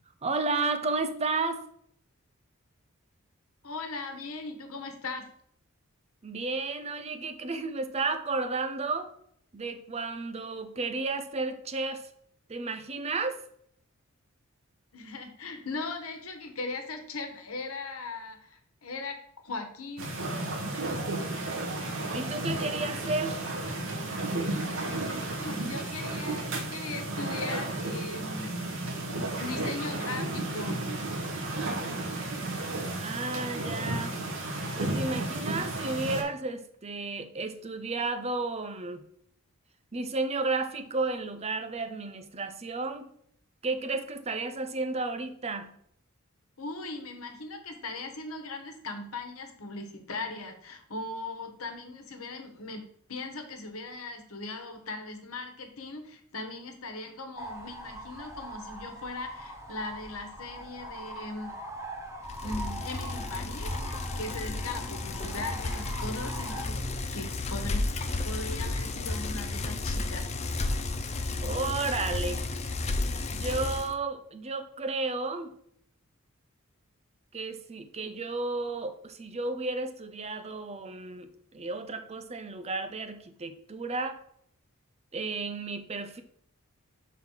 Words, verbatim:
Hola, ¿cómo estás? Hola, bien, ¿y tú cómo estás? Bien, oye, ¿qué crees? Me estaba acordando de cuando quería ser chef. ¿Te imaginas? No, de hecho el que quería ser chef era, era Joaquín. ¿Y tú qué querías ser? Yo quería, yo quería estudiar em, diseño gráfico. Ah, ya. ¿Y te imaginas si hubieras este, estudiado mm, diseño gráfico en lugar de administración? ¿Qué crees que estarías haciendo ahorita? Uy, me imagino que estaría haciendo grandes campañas publicitarias o también si hubiera, me pienso que si hubiera estudiado tal vez marketing, también estaría como, me imagino como si yo fuera la de la serie de em, mm, Emily Paris, que se dedica a la publicidad y esas cosas, siento que podré- podría haber sido una de esas chicas. Órale. Yo, yo creo que si, que yo, si yo hubiera estudiado mm, eh, otra cosa en lugar de arquitectura, en mi perfil,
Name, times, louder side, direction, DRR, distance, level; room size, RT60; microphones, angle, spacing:
voice 1, 0.2-1.6 6.2-9.1 9.5-12.1 12.5-13.4 22.1-23.4 33.0-34.2 34.8-39.0 39.9-43.1 43.6-45.7 71.4-72.5 73.3-75.5 77.3-84.2 85.1-86.2, right 3 dB, 30° right, 8 dB, 0.6 m, -32 dB
voice 2, 3.6-5.3 14.9-19.2 19.4-20.2 25.0-28.8 29.3-30.8 46.6-52.8 53.1-61.5 62.4-68.0 68.2-70.3, left 3 dB, 85° left, 6 dB, 1.2 m, -39 dB
sound 1, 20.0-36.2, right 2 dB, 65° right, 1.5 m, -33 dB
sound 2, 57.3-66.6, right 1 dB, 15° right, 1.0 m, -42 dB
Bicycle, 62.2-73.9, left 2 dB, 30° left, 0.5 m, -32 dB
6.2 x 4.1 x 5.6 m, 0.66 s
head